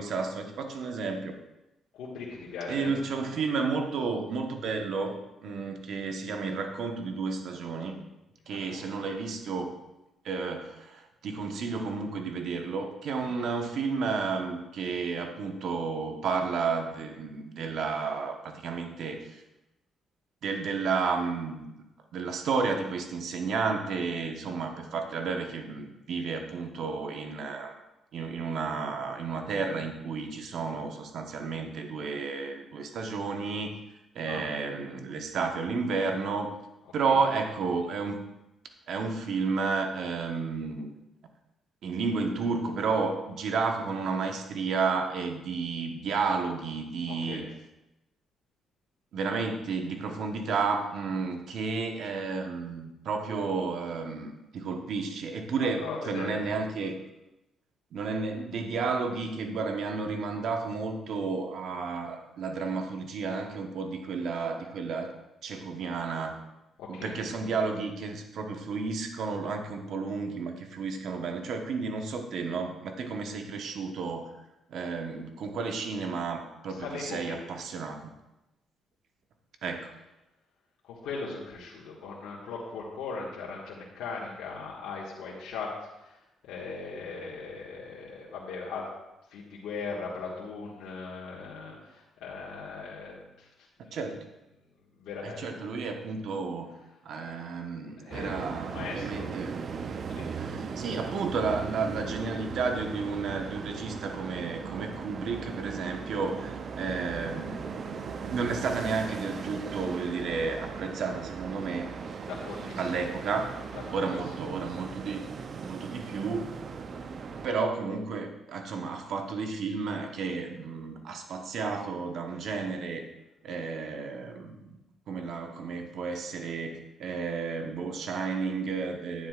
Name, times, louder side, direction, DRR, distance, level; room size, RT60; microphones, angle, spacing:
voice 1, 0.0-1.3 2.7-5.2 5.4-8.0 8.5-9.7 10.2-19.4 20.4-21.7 22.1-27.8 28.1-33.8 34.1-36.5 36.9-38.2 38.9-40.9 41.8-47.4 49.1-56.9 57.9-65.1 65.4-66.4 66.9-74.3 74.7-78.1 79.6-80.0 93.9-94.2 95.2-96.7 97.0-99.5 100.4-107.8 108.3-111.9 112.8-113.5 113.9-115.2 115.6-116.5 117.4-123.0 123.4-124.7 125.1-129.3, right 4 dB, 70° right, 4 dB, 1.1 m, -32 dB
voice 2, 1.9-2.9 8.5-9.2 13.4-13.5 34.3-34.5 37.0-37.2 47.1-47.4 55.6-56.4 66.8-67.2 76.6-77.4 80.8-88.9 89.3-94.0 95.0-95.5 97.2-97.6 98.0-99.4 100.1-100.3 112.3-112.8 113.9-114.0, left 4 dB, 85° left, -5 dB, 1.7 m, -39 dB
sound 1, 98.1-117.5, right 5 dB, 50° right, 0.6 m, -38 dB
11.0 x 9.3 x 2.5 m, 0.95 s
cardioid pair, 90°, 0 cm